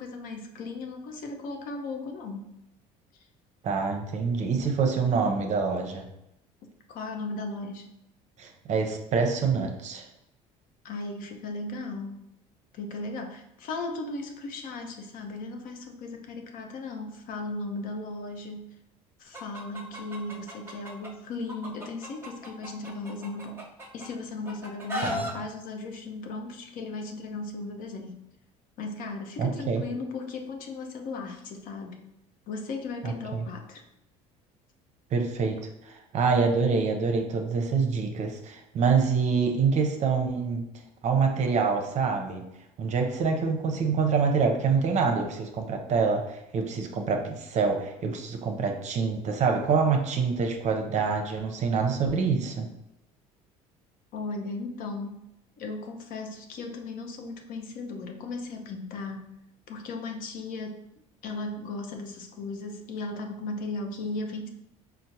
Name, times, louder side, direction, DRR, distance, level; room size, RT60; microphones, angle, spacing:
voice 1, 0.0-2.5 6.6-7.9 10.8-12.2 12.7-18.7 19.2-23.6 23.9-28.2 28.8-32.0 32.5-33.8 54.1-55.3 55.6-59.2 59.7-60.8 61.2-64.5, left 3 dB, 60° left, 4 dB, 0.6 m, -36 dB
voice 2, 3.6-6.1 8.4-10.1 25.0-25.2 29.4-29.8 33.0-33.4 35.1-40.7 41.0-42.5 42.8-52.7, right 5 dB, 45° right, 4 dB, 0.6 m, -26 dB
Chicken rooster, 19.3-21.1 21.5-24.1 24.4-25.3, left 1 dB, 15° right, 0.8 m, -36 dB
4.4 x 2.0 x 2.7 m, 0.83 s
supercardioid pair, 90°, 16 cm